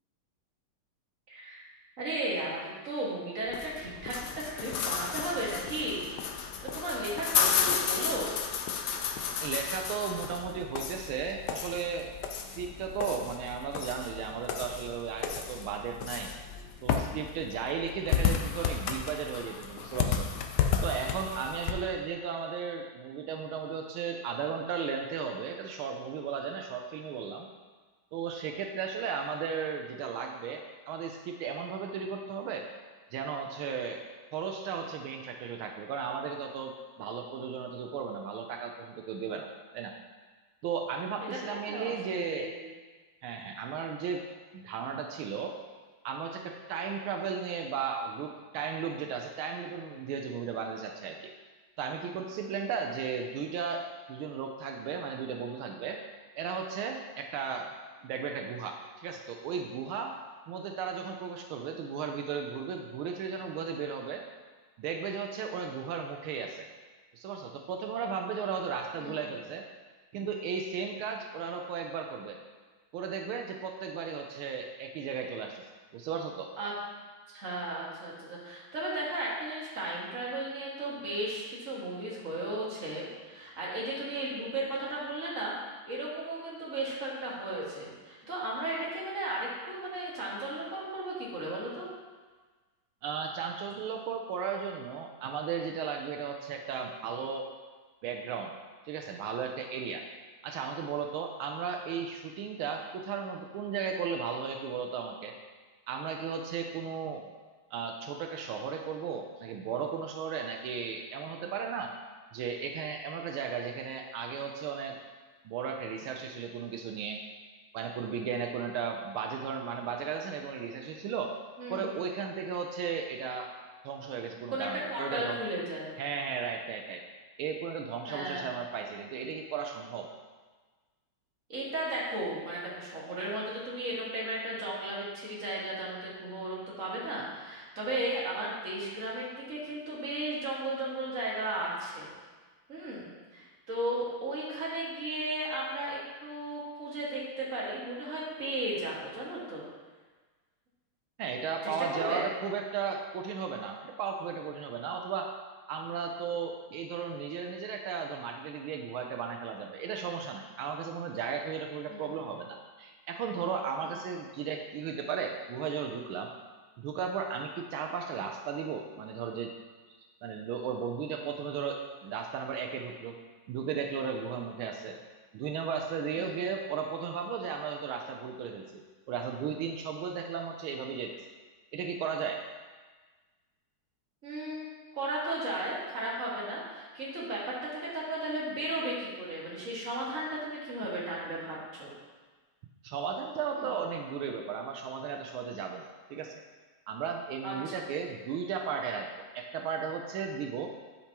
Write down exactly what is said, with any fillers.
আরে আমাদের তো মুভিটার একটা ঠিকঠাক একটা স্ক্রিপ্ট বানাতে হবে নাকি? তো তোমার লেখা কমপ্লিট হলো? লেখা তো মোটামুটি হইতেছে আসলে। স্ক্রিপ্টটা তো মানে আমরা তো জানি যে আমাদের তো আসলে ওই আগে তো বাজেট নাই। তো স্ক্রিপ্টে যাই লিখি দেখা যাচ্ছে কি অনেক বিগ বাজেট হয়ে যেত, বুঝতে পারছো? তো এখন আমি আসলে যেহেতু আমাদের মুভিটা মোটামুটি হচ্ছে আধা ঘন্টার লেন্থে হবে, এটা তো শর্ট মুভি বলা যায় না, শর্ট ফিল্মই বললাম। তো সেক্ষেত্রে আসলে আমাদের যেটা লাগবে, আমাদের স্ক্রিপ্ট এমন ভাবে তৈরি করতে হবে যেন হচ্ছে খরচটা হচ্ছে মেইন ফ্যাক্টর হিসেবে থাকবে, কারণ আমাদেরকে তত ভালো প্রযোজনা তো কেউ করবে না, ভালো টাকা পয়সা তো কেউ দেবে না, তাই না? তো আমি এটা তো ভাবতেছিলাম একটা মেনলি যে, বাস্তবই। হ্যাঁ হ্যাঁ, আমার যে ধারণাটা ছিল, আমরা হচ্ছে একটা টাইম ট্রাভেল নিয়ে বা লুপ, টাইম লুপ যেটা আছে টাইম লুপের দিয়ে হচ্ছে মুভিটা বানাতে চাচ্ছে আর কি। তো আমি কি করতেছি প্ল্যানটা যে দুইটা দুজন লোক থাকবে, মানে দুইটা বন্ধু থাকবে। এরা হচ্ছে একটা, দেখবে একটা গুহা, ঠিক আছে? তো ওই গুহা মধ্যে তারা যখন প্রবেশ করবে তো গুহার ভিতরে ঘুরবে, ঘুরে ফিরে যখন গুহাতে বের হবে দেখবে যে হচ্ছে ওরা গুহার মুখেই আছে, বুঝতে পারছো? তো প্রথমে ওরা ভাববে যে ওরা হয়তো রাস্তা ভুলাই হুম। ফেলছে, কিন্তু এই সেম কাজ ওরা আরো কয়েকবার করবে, করে দেখবে যে প্রত্যেকবারই হচ্ছে একই জায়গায় চলে আসতেছে, বুঝতে পারছো তো? আচ্ছা আচ্ছা আচ্ছা আচ্ছা। তবে দেখো একটা জিনিস, টাইম ট্রাভেল নিয়ে তো বেশ কিছু মুভিজ হয়েওছে। আর এই যে তুমি এই লুপের কথাটা বললে না, এরকমও কিন্তু বেশ কয়েকটা হয়েছে। তো আমরা এটাকে মানে আরেকটু মানে চাঞ্চল্যকর করবো কি করে বলো তো? আহ চাঞ্চল্যকর করার জন্য আমাদের যেটা লাগবে এটা হচ্ছে একটা ভালো ব্যাকগ্রাউন্ড, ঠিক আছে, ভালো একটা এরিয়া। আচ্ছা আমাকে বলো তো, আমরা এই শুটিংটা কোথার মধ্যে, কোন জায়গায় করলে ভালো হয় একটু বলো তো আমাকে। আমরা কি হচ্ছে কোনো আহ ছোট একটা শহরে করব, নাকি বড় কোনো শহরে, নাকি এমন হতে পারে না যে এখানে এমন একটা জায়গা যেখানে আগে হচ্ছে অনেক বড় একটা রিসার্চ ছিল কোনো কিছু নিয়ে, মানে কোনো বিজ্ঞানের কোনো একটা বাজে ধরনের, মানে বাজে কাজ আছে না, এবং রিসার্চ ছিল, পরে হুম। ওইখান থেকে হচ্ছে এটা ধ্বংস হয়ে গেছে কোনো কোন একটা কারণে, তো ওইটা পোর্টাল ধ্বংস। খুলে যায়। হ্যাঁ হ্যাঁ, রাইট রাইট রাইট। এর কোনো একটা ধ্বংসাবশেষ হ্যাঁ, আমরা পাইছি, কিন্তু এটা কি করা সম্ভব? এটা দেখো, মানে দেখো শহরের মধ্যে তো তুমি এরকম টাইপের একটা জংলা বিচ্ছিরি জায়গা, তার মধ্যে কোনো ওরকম তো পাবে না। তবে আমার দেশ গ্রামের দিকে কিন্তু বেশ জঙ্গল জঙ্গল জায়গা আছে। হুম। তো ওইখানে গিয়ে আমরা একটু খুঁজে দেখতে পারি, মনে হয় পেয়ে যাবো, জানো তো। হ্যাঁ, এটা পাওয়া চেষ্টা করবে? যাওয়াটা খুব একটা কঠিন হবে না, এটা পাওয়া খুব একটা কঠিন হবে না। অথবা আমরা তো এই ধরুন নিজের নিজের একটা ধর মাটি টাটি দিয়ে গুহা একটা বানায় ফেলা যাবে, এটা সমস্যা নাই, আমার কাছে কোনো জায়গা খুঁজে এটা খুব একটা হুম প্রবলেম হবে না। এখন ধরো আমার কাছে যেটা কি হইতে পারে, গুহায় যখন ঢুকলাম, ঢুকার পর আমি কি চার পাঁচটা রাস্তা দিব, মানে ধরো যে, মানে লো- ওর বন্ধুটা প্রথমে ধরো রাস্তা নাম্বার একে ঢুকলো, ঢুকে দেখলো ওরা গুহার মুখে আছে। দুই নাম্বার রাস্তা দিয়েও হুম। গিয়ে ওরা প্রথমে ভাবলো যে আমরা হয়তো রাস্তা ভুল করে ফেলছি, ও রাস্তা দুই তিন সবগুলো দেখলাম হচ্ছে এইভাবে যেতেছে। এটা কি করা যায়? হুম, করা তো যায়, খারাপ হবে না। কিন্তু ব্যাপারটা থেকে তারপর তাহলে বেরোবে কি করে, মানে সেই সমাধানটা তুমি কিভাবে টানবে ভাবছো? সমাধানটা তো হুম অনেক দূরের ব্যাপার, আমার সমাধান এত সহজে যাবে না, ঠিক আছে? আমরা এই আচ্ছা। মুভিটাকে দুইটা পার্টে রাখবো। একটা পার্টে হচ্ছে দিব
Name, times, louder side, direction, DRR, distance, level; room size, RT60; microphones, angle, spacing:
voice 1, 1.3-1.7 2.0-6.1 6.6-8.4 41.5-42.6 68.9-69.1 76.6-76.7 77.3-91.9 121.6-121.9 124.5-125.9 128.1-128.4 131.5-142.1 142.7-149.6 151.6-152.2 161.9-162.1 163.8-163.9 176.2-176.3 184.2-184.7 184.9-187.6 187.8-191.9 193.5-193.7 197.4-197.8, right 1 dB, 40° right, -5 dB, 2.0 m, -35 dB
luisa and Johanna, 3.5-21.7, left 7 dB, 70° left, 1.1 m, -33 dB
voice 2, 9.4-12.1 12.6-16.3 16.8-20.3 20.8-27.5 28.1-32.7 33.1-34.0 34.3-39.5 39.7-40.0 40.6-42.5 43.2-44.3 44.5-45.6 46.0-51.3 51.8-56.0 56.4-57.7 58.0-60.2 60.5-64.2 64.8-66.7 67.1-69.7 70.1-72.4 72.9-75.6 75.9-76.5 93.0-97.5 98.0-98.5 98.8-100.0 100.4-105.3 105.9-107.3 107.7-111.9 112.3-115.0 115.4-117.2 117.7-121.3 121.7-123.5 123.8-125.4 126.0-127.0 127.4-130.1 151.2-155.3 155.7-166.3 166.8-169.5 170.2-173.2 173.5-175.0 175.3-178.8 179.1-181.3 181.7-182.4 192.8-196.4 196.9-199.1 199.3-200.7, right 6 dB, 85° right, 4 dB, 1.4 m, -35 dB
11.5 x 5.3 x 2.9 m, 1.3 s
omnidirectional pair, 2.3 m